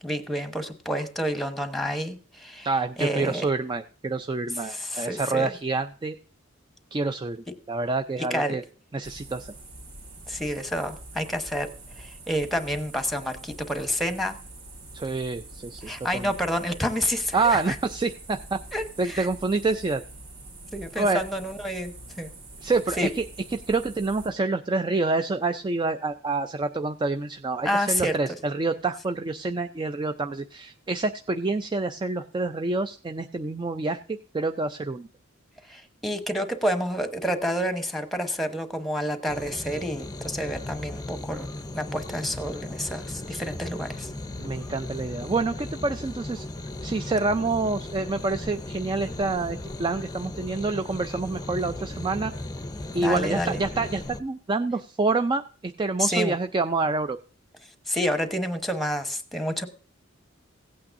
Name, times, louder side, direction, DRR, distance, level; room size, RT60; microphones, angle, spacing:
voice 1, 0.0-2.7 3.0-3.5 4.6-5.5 8.2-8.6 10.3-11.7 12.0-14.4 15.8-17.6 18.7-19.3 20.7-21.9 22.2-22.3 23.0-23.1 27.6-28.2 35.7-41.5 41.7-44.1 53.0-53.6 56.0-56.4 57.9-59.7, equal, ahead, 8 dB, 1.0 m, -29 dB
voice 2, 2.6-6.2 6.9-8.6 8.9-9.5 14.9-16.3 17.3-18.6 19.0-20.0 21.0-21.2 22.6-23.2 23.5-35.1 44.4-46.5 46.8-52.3 52.9-57.2, right 3 dB, 20° right, 8 dB, 0.4 m, -27 dB
sound 1, 9.0-24.3, right 2 dB, 70° right, 2.3 m, -45 dB
sound 2, 39.3-54.2, left 1 dB, 20° left, 0.6 m, -37 dB
17.0 x 8.7 x 2.6 m, 0.39 s
head